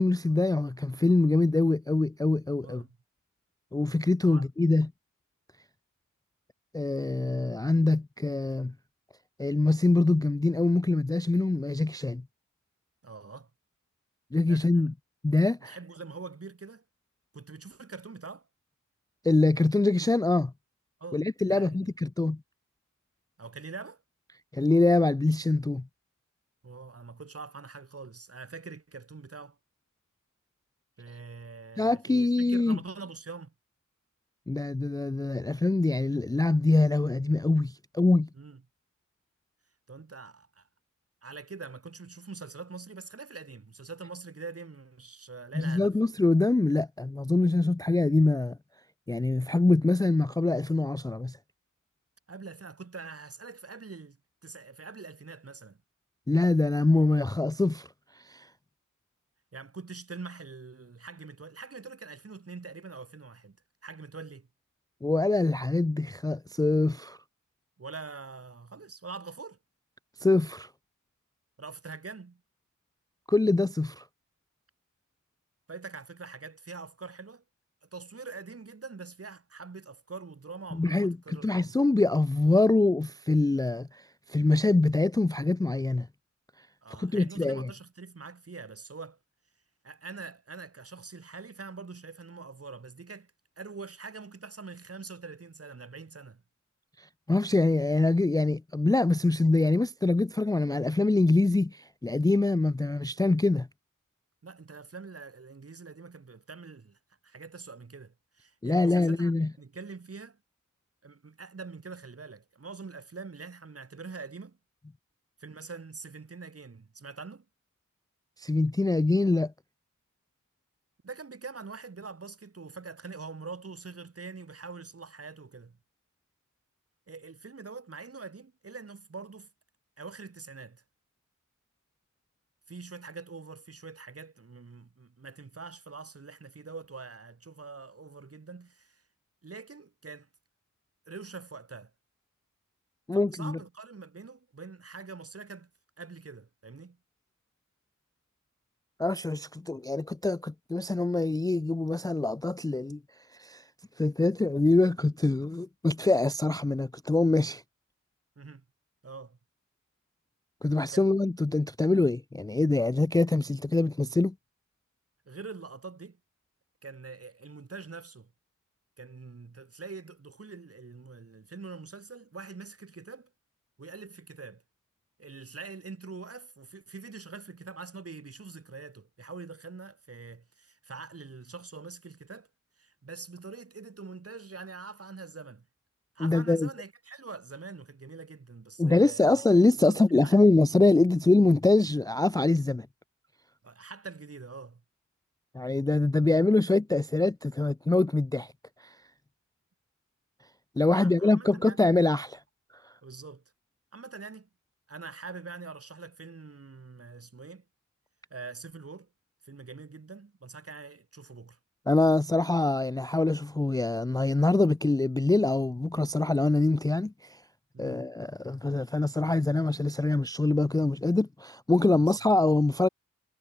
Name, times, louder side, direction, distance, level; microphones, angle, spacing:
voice 1, 0.0-2.8 3.7-4.9 6.7-8.7 9.4-12.2 14.3-14.9 15.2-15.8 19.2-20.5 21.1-22.4 24.5-25.9 31.8-32.8 34.5-38.3 45.5-48.6 49.1-51.4 56.3-57.9 58.3-58.5 65.0-67.2 70.2-70.7 73.3-74.0 80.7-84.0 84.3-86.1 87.0-87.7 97.0-103.7 108.6-109.5 118.4-119.5 143.1-143.6 149.0-153.0 153.4-153.6 154.0-157.6 160.6-164.3 186.2-186.7 188.8-192.9 195.5-198.5 198.8-198.9 200.8-202.4 202.8-202.9 211.9-217.4 217.8-222.9, left 2 dB, 10° left, 0.4 m, -24 dB
voice 2, 2.6-3.0 4.3-4.5 13.0-13.5 14.4-14.9 15.6-16.8 17.3-18.5 21.0-21.8 23.4-24.0 26.6-29.6 31.0-33.5 38.4-38.6 39.9-40.7 41.2-46.0 52.3-54.2 54.4-55.8 59.5-63.6 63.8-64.5 67.8-69.6 71.6-72.4 75.7-77.4 77.8-81.7 86.8-89.2 89.8-93.3 93.6-96.4 104.4-107.0 107.2-109.3 109.6-110.4 111.0-114.6 115.4-117.4 121.0-125.8 127.1-129.5 130.0-130.8 132.7-139.0 139.4-140.3 141.1-141.9 143.1-145.7 146.0-147.0 158.4-158.6 159.0-159.4 160.9-161.1 165.3-166.2 166.8-168.3 169.0-173.3 173.8-174.6 175.2-182.5 182.8-185.6 186.2-189.4 189.8-190.4 193.6-194.8 200.8-201.8 203.0-203.4 203.9-204.5 204.9-207.6 208.3-209.1 209.4-211.6 217.7-218.1 221.9-222.3, right 4 dB, 50° right, 2.8 m, -44 dB
wide cardioid pair, 105°, 31 cm